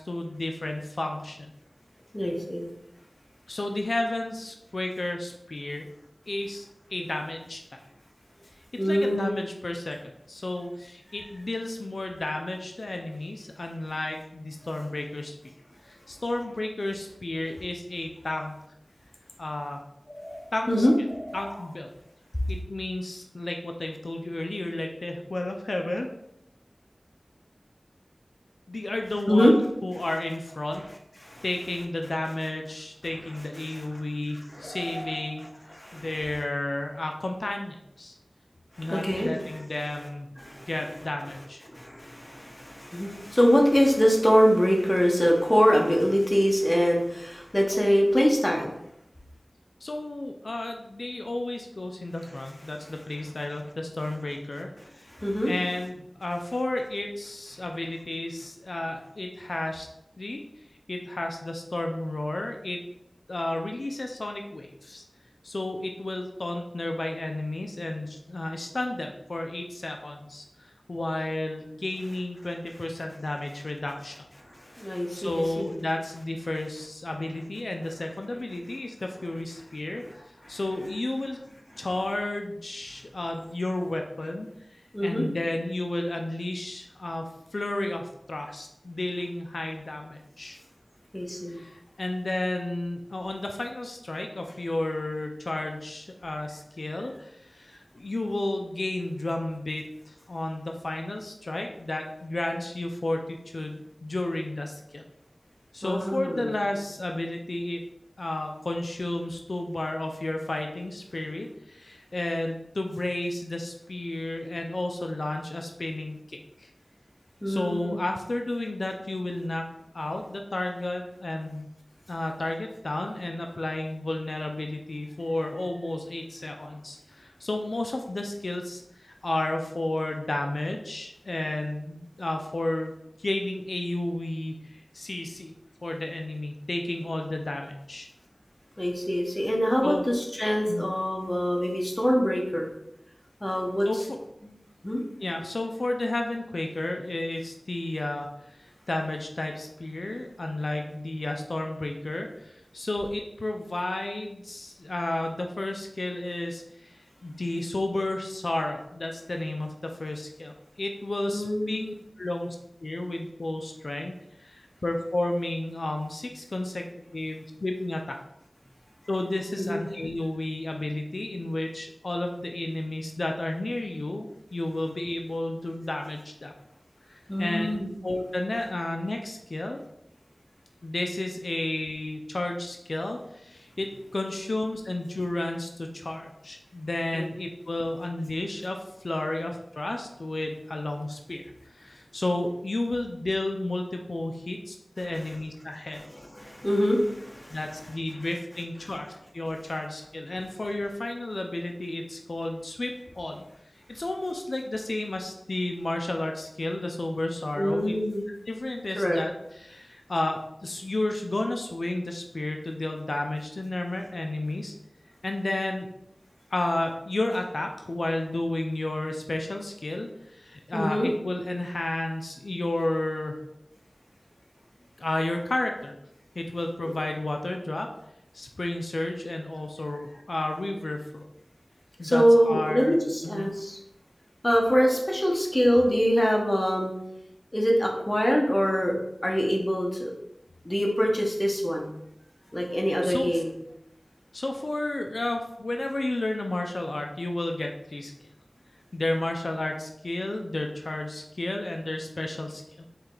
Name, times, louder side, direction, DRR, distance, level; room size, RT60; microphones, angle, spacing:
voice 1, 0.0-1.5 3.5-5.9 6.3-7.6 8.9-10.0 10.3-15.4 15.9-18.6 19.4-19.8 20.5-20.9 21.3-21.9 22.5-26.1 28.7-30.8 31.4-35.5 35.9-38.2 38.8-40.3 40.7-41.6 49.8-55.1 55.5-59.9 60.2-60.4 60.9-62.8 63.3-65.0 65.4-74.2 75.1-81.4 81.8-84.5 85.0-90.6 91.5-105.0 105.7-107.8 108.2-116.7 117.5-119.7 119.9-121.7 122.1-132.9 133.2-135.5 135.8-138.1 139.8-140.0 140.6-140.8 143.9-144.2 145.2-156.9 157.2-162.6 162.8-164.1 164.4-166.8 167.1-168.1 169.1-176.5 177.1-179.8 180.8-196.1 197.5-203.4 203.9-207.9 208.5-209.3 209.6-214.7 215.2-215.9 216.5-223.4 225.0-226.0 226.4-227.9 228.3-231.2 232.0-233.0 233.2-233.5 243.0-243.3 244.3-248.1 248.9-252.9, left 2 dB, 85° left, 3 dB, 0.4 m, -32 dB
voice 2, 2.1-2.7 8.8-9.3 20.1-21.5 29.3-29.5 31.2-31.4 33.6-33.9 34.5-35.5 35.7-36.1 38.8-39.6 40.4-40.7 41.7-48.8 55.1-55.5 74.6-75.7 80.4-80.6 84.9-85.3 91.1-91.6 105.8-106.5 117.4-118.0 138.8-142.7 143.4-143.9 144.4-144.5 144.8-145.0 161.3-161.8 169.6-169.8 177.3-177.9 187.1-187.3 195.9-197.6 207.5-208.2 209.0-209.2 220.7-221.1 232.0-233.8 234.4-236.9 237.5-239.0 239.2-240.1 240.6-241.9 242.5-243.6, equal, 25° left, -1 dB, 1.1 m, -24 dB
4.4 x 3.2 x 3.8 m, 0.82 s
wide cardioid pair, 55°, 0 cm